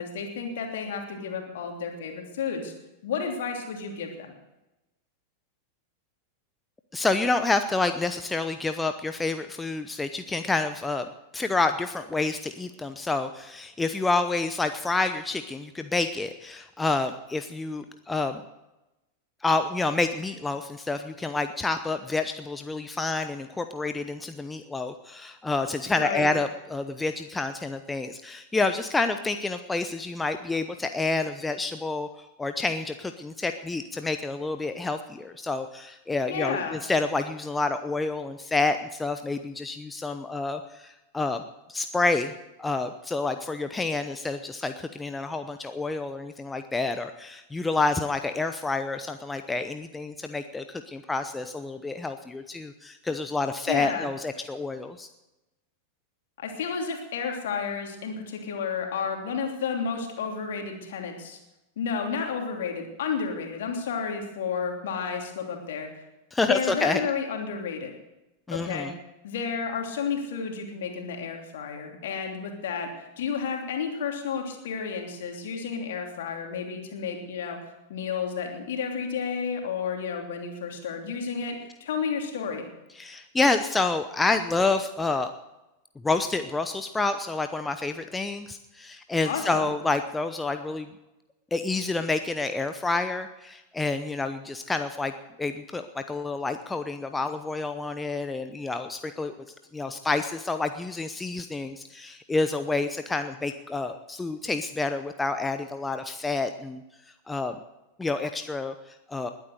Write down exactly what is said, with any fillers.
They think that they have to give up all of their favorite foods. What advice would you give them? So you don't have to like necessarily give up your favorite foods that you can kind of uh, figure out different ways to eat them. So if you always like fry your chicken, you could bake it. Uh, if you uh, uh, you know make meatloaf and stuff, you can like chop up vegetables really fine and incorporate it into the meatloaf uh, to kind of add Right. up uh, the veggie content of things. You know, just kind of thinking of places you might be able to add a vegetable or change a cooking technique to make it a little bit healthier. So yeah, you know, Yeah. instead of like using a lot of oil and fat and stuff, maybe just use some uh, uh, spray. Uh, so like for your pan instead of just like cooking it in a whole bunch of oil or anything like that, or utilizing like an air fryer or something like that. Anything to make the cooking process a little bit healthier too, because there's a lot of fat in Yeah. those extra oils. I feel as if air fryers in particular are one of the most overrated tenants. No, not overrated, underrated. I'm sorry for my slip up there. That's They're very, okay. very underrated. Okay. Hmm. There are so many foods you can make in the air fryer. And with that, do you have any personal experiences using an air fryer, maybe to make, you know, meals that you eat every day or, you know, when you first started using it? Tell me your story. Yeah, so I love uh roasted Brussels sprouts are like one of my favorite things. And so Awesome. like those are like really e- easy to make in an air fryer. And you know, you just kind of like maybe put like a little light coating of olive oil on it and you know, sprinkle it with you know spices. So like using seasonings is a way to kind of make uh, food taste better without adding a lot of fat and um, you know extra uh,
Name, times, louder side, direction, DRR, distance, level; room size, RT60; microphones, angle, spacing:
voice 1, 0.0-2.7 3.0-4.3 26.0-26.3 36.3-36.8 53.7-54.1 56.4-61.4 61.8-66.0 66.4-67.9 68.5-68.9 69.2-77.6 77.9-82.7 89.2-89.7, left 6 dB, 60° left, 3 dB, 3.1 m, -31 dB
voice 2, 6.9-11.1 11.3-18.4 19.4-41.4 41.7-42.3 42.6-55.1 66.3-67.0 68.5-68.9 83.0-85.3 86.0-90.9 91.5-95.1 95.4-99.3 99.7-106.8 107.3-107.6 108.0-109.3, left 3 dB, 10° left, 8 dB, 0.8 m, -28 dB
20.5 x 9.1 x 6.7 m, 0.98 s
figure-of-eight pair, 90°, 0 cm